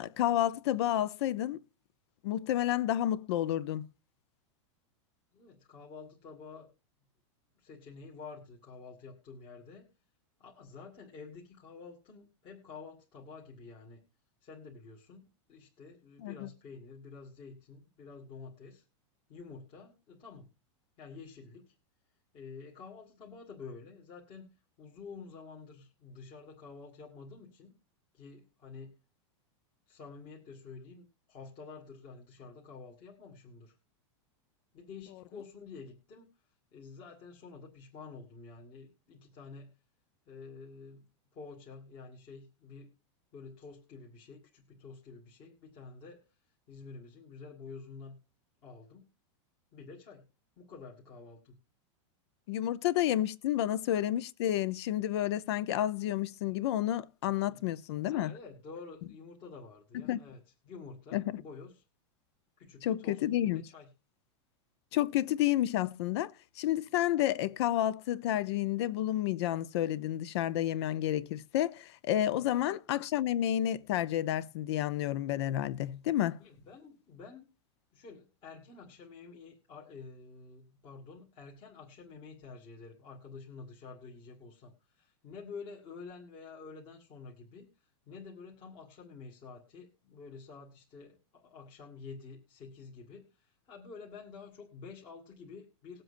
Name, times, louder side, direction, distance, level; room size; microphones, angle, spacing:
voice 1, 0.0-1.6 2.2-3.8 16.2-16.5 52.5-58.3 59.9-60.2 61.1-61.4 62.8-63.6 64.9-76.4, left 12 dB, 60° left, 0.7 m, -30 dB
voice 2, 5.3-6.7 7.6-9.9 10.4-14.0 14.4-18.9 19.3-20.5 21.0-21.8 22.3-27.7 28.1-29.0 29.9-33.8 34.7-39.7 40.3-42.9 43.3-48.2 48.6-49.1 49.7-50.3 50.6-51.6 57.3-57.7 58.1-61.8 62.6-63.9 72.3-72.6 76.4-77.5 77.9-96.0, left 4 dB, 30° left, 1.8 m, -49 dB
19.5 x 7.7 x 2.5 m
supercardioid pair, 160°, 16 cm